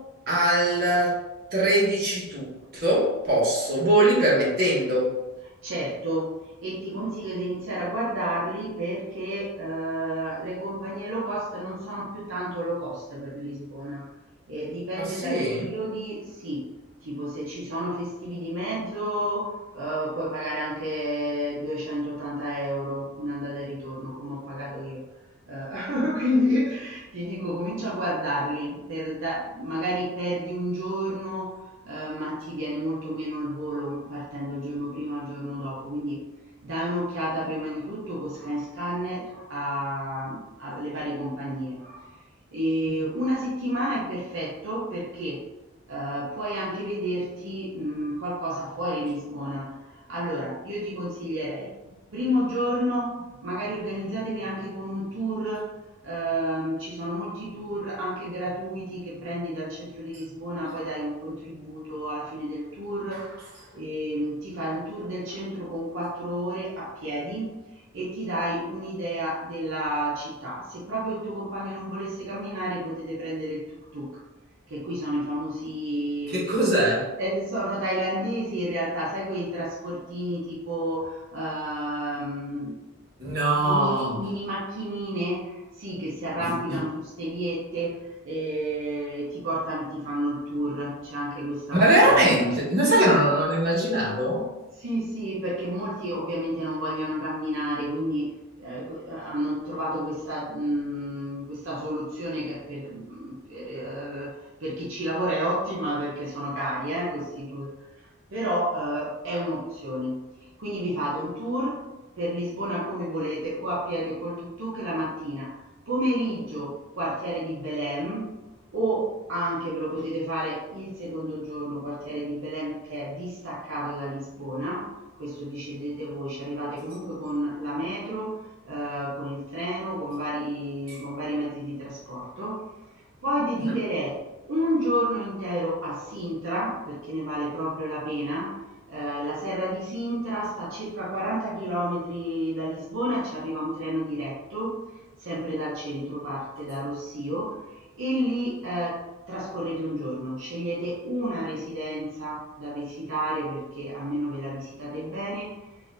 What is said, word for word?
al tredici tutto, posso, voli permettendo. Certo, e ti consiglio di iniziare a guardarli perché eh, le compagnie low cost non sono più tanto low cost per Lisbona. E Ah dipende dai sì? periodi, sì, tipo se ci sono festivi di mezzo eh, puoi pagare anche duecentottanta euro in andata e ritorno come ho pagato io. Eh, quindi ti dico, comincia a guardarli, per da- magari perdi un giorno eh, ma ti viene molto meno il volo partendo il giorno prima o il giorno dopo, quindi dai un'occhiata prima di tutto con Skyscanner a- alle varie compagnie. E una settimana è perfetto perché eh, puoi anche vederti mh, qualcosa fuori Lisbona. Allora, io ti consiglierei, primo giorno, magari organizzatevi anche con un tour, ehm, ci sono molti tour anche gratuiti che prendi dal centro di Lisbona, poi dai un contributo alla fine del tour, e ti fai un tour del centro con quattro ore a piedi e ti dai un'idea della città. Se proprio il tuo compagno non volesse camminare, potete prendere il tuk tuk, che qui sono i Che famosi, cos'è? eh, sono thailandesi in realtà, sai quei trasportini tipo ehm, mini, No. mini macchinine, sì, che si arrampicano su ste viette e ti portano, ti fanno il tour, c'è anche questa Ma opzione. veramente? Non sai che non, non lo immaginavo? Sì, sì, perché molti ovviamente non vogliono camminare, quindi eh, que- hanno trovato questa, mh, questa soluzione che per, per, eh, per chi ci lavora è ottima perché sono cari, eh, questi tour, però eh, è un'opzione. Quindi vi fate un tour per Lisbona come volete, o a piedi o col tuk tuk la mattina, pomeriggio quartiere di Belém, o anche ve lo potete fare il secondo giorno, quartiere di Belém che è distaccato da Lisbona, questo decidete voi, ci arrivate comunque con la metro, eh, con il treno, con vari, con vari mezzi di trasporto. Poi Mhm. dedicherei un giorno intero a Sintra, perché ne vale proprio la pena. Eh, la Serra di Sintra sta a circa quaranta chilometri da Lisbona, ci arriva un treno diretto, sempre dal centro, parte da Rossio e lì eh, trascorrete un giorno, scegliete una residenza da visitare perché almeno ve la visitate bene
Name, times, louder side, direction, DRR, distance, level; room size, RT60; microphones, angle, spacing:
voice 1, 0.3-1.2 1.5-5.1 15.0-15.7 42.9-43.0 76.3-77.1 83.2-84.1 86.4-86.8 91.7-94.4 133.6-133.7, right 1 dB, 50° right, -6 dB, 1.1 m, -22 dB
voice 2, 5.6-14.1 14.5-16.7 17.0-25.0 25.5-36.2 36.6-42.1 42.5-45.4 45.9-55.7 56.0-63.3 63.7-67.6 67.9-74.2 74.7-76.4 77.2-82.7 83.6-91.8 92.9-93.0 94.7-107.7 108.3-110.2 110.6-111.8 112.2-118.3 118.7-124.9 125.2-132.7 133.2-134.1 134.5-138.6 138.9-144.8 145.2-155.6, equal, 75° right, -6 dB, 0.7 m, -31 dB
3.9 x 2.5 x 2.5 m, 1.1 s
head